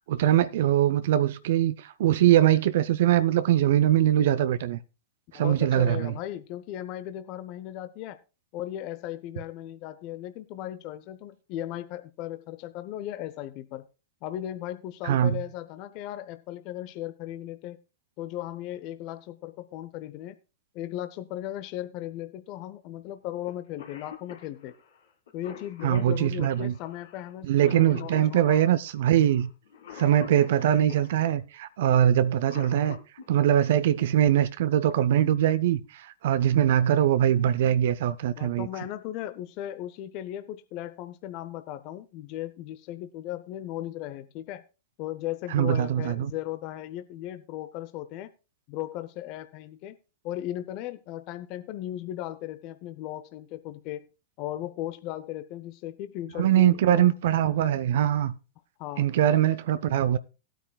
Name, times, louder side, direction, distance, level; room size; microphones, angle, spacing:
voice 1, 0.1-4.8 5.3-6.1 15.0-15.4 25.8-26.7 27.4-29.5 30.0-33.0 33.3-38.7 45.5-46.3 56.4-58.4 59.0-60.2, right 11 dB, 65° right, 0.5 m, -22 dB
voice 2, 5.3-8.2 8.5-13.9 14.2-17.8 18.2-20.4 20.7-24.7 25.3-28.7 38.4-44.6 45.0-48.3 48.7-50.0 50.2-54.1 54.4-57.1 58.8-59.1, left 13 dB, 45° left, 0.7 m, -37 dB
Cough, 23.5-23.6 23.8-31.1 32.2-33.3 34.9-35.0 36.0-36.3 36.8-36.9 37.3-37.7, left 7 dB, 75° left, 2.7 m, -46 dB
17.5 x 9.1 x 2.3 m
hypercardioid pair, 105°, 0 cm